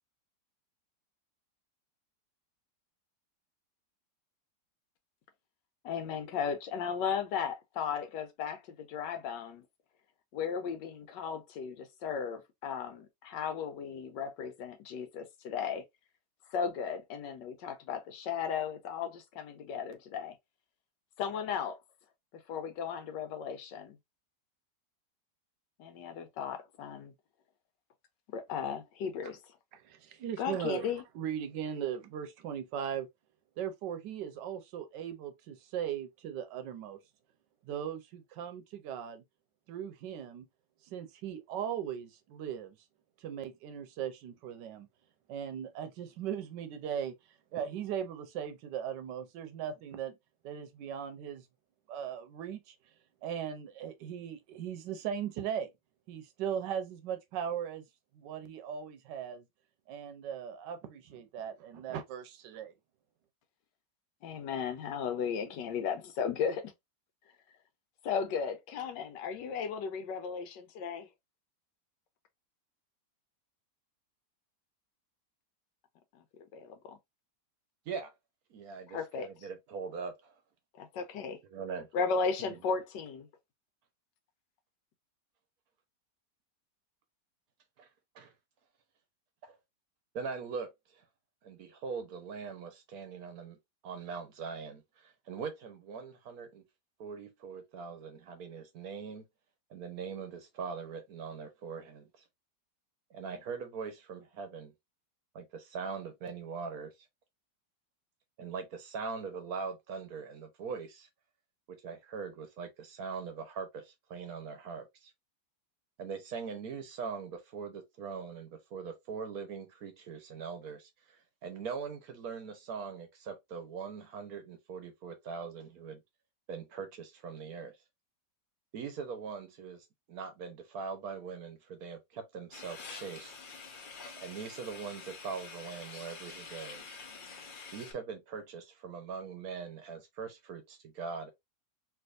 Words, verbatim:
Amen, Coach. And I love that thought. It goes back to the dry bones. Where are we being called to to serve? Um, how will we represent Jesus today? So good. And then we talked about the shadow. It's all just coming together today. Someone else before we go on to Revelation. Any other thoughts on uh, Hebrews? Go ahead, Candy. Read again the verse twenty-five. Therefore he is also able to save to the uttermost those who come to God through him, since he always lives to make intercession for them. And it just moves me today. Uh, he's able to save to the uttermost. There's nothing that, that is beyond his uh, reach. And he he's the same today. He still has as much power as what he always has. And uh, I appreciate that in that verse today. Amen. Hallelujah, Candy. That's so good. So good. Conan, are you able to read Revelation today? I don't know if you're available. Yeah. Yeah, I just Perfect. Kind of get it pulled up. That's okay. Amen. Revelation fourteen. Then I looked, and behold, the Lamb was standing on the on Mount Zion, and with him one hundred forty-four thousand, having his name and the name of his Father written on their foreheads. And I heard a voice from heaven, like the sound of many waters, and like the sound of a loud thunder, and the voice which I heard was like the sound of a harpist playing on their harps. And they sang a new song before the throne and before the four living creatures and elders. And no one could learn the song except the one hundred forty-four thousand who had been purchased from the earth. These are the ones who have not been defiled by women, for they have kept themselves chaste. And these are the ones that follow the Lamb wherever he goes. These have been purchased from among men as firstfruits to God.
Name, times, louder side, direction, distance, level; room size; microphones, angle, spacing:
voice 1, 5.8-9.6 10.3-15.8 16.5-20.4 21.2-21.8 22.5-24.0 25.8-27.1 28.3-29.4 30.4-31.0 64.2-66.7 68.0-71.1 76.4-77.0 78.9-79.3 80.8-81.4 81.9-83.3, left 6 dB, 90° left, 1.3 m, -35 dB
voice 2, 29.7-30.9 31.1-33.1 33.6-37.0 37.6-39.2 39.7-40.5 40.8-42.8 43.2-44.9 45.3-47.1 47.5-50.1 50.4-51.5 51.9-52.7 53.2-55.7 56.1-57.8 58.1-59.4 59.9-62.7, right 9 dB, 85° right, 1.3 m, -38 dB
voice 3, 78.5-80.3 81.5-81.9 82.4-82.6 87.8-87.9 88.1-88.3 89.4-89.6 90.1-91.0 91.4-93.6 93.8-96.6 97.0-99.2 99.7-102.2 103.1-104.7 105.3-106.9 108.4-111.1 111.7-115.1 116.0-126.0 126.5-127.7 128.7-133.3 134.2-137.0 137.7-141.3, right 5 dB, 65° right, 1.1 m, -41 dB
sound 1, 132.5-137.9, left 5 dB, 70° left, 0.4 m, -47 dB
3.4 x 2.9 x 2.4 m
omnidirectional pair, 1.9 m